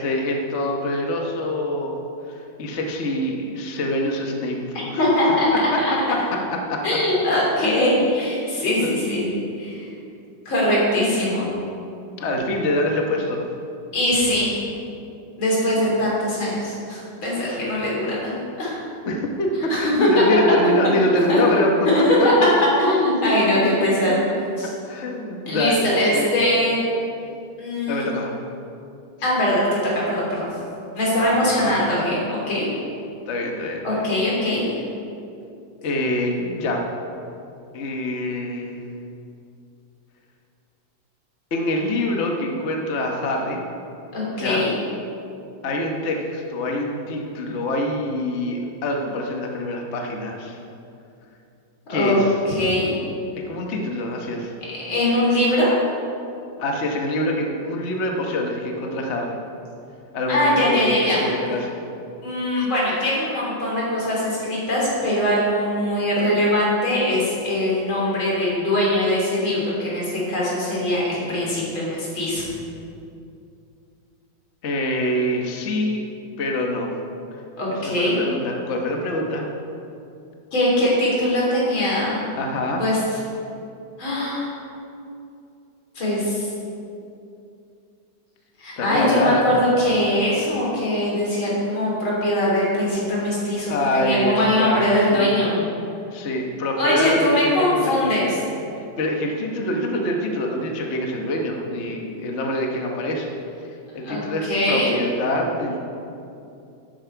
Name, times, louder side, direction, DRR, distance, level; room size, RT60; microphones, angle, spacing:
voice 1, 0.0-4.6 4.8-5.1 5.7-5.8 6.7-6.8 7.6-8.0 8.8-8.9 12.2-13.4 15.8-15.9 17.4-17.7 19.1-21.7 22.2-22.3 23.7-23.8 24.8-26.3 27.9-28.3 29.2-29.3 31.2-31.7 33.3-34.1 35.8-36.8 37.7-38.8 41.5-43.6 44.3-44.6 45.6-50.6 51.9-52.3 53.5-54.5 56.6-59.4 60.1-61.8 74.6-76.0 76.4-76.9 77.7-79.5 82.4-82.8 88.7-89.6 93.7-94.8 95.1-95.3 96.1-98.2 98.8-103.3 103.9-105.8, left 1 dB, 40° left, 1 dB, 1.2 m, -25 dB
voice 2, 5.0-5.5 5.8-5.9 6.8-9.3 9.6-9.9 10.5-11.5 13.9-14.6 15.4-18.3 18.6-18.7 19.7-20.1 21.0-21.4 21.8-22.0 22.8-24.1 24.6-24.7 25.5-26.8 27.6-28.1 29.2-29.8 30.1-30.5 31.0-32.7 33.8-34.8 44.1-44.7 51.9-52.2 52.5-52.9 54.8-55.7 60.3-61.2 62.2-72.4 77.6-78.2 80.5-82.2 82.8-83.0 84.0-84.5 86.0-86.5 88.6-95.6 96.8-98.4 104.0-104.9, left 1 dB, 90° left, -5 dB, 4.1 m, -21 dB
12.0 x 9.9 x 4.6 m, 2.6 s
omnidirectional pair, 2.1 m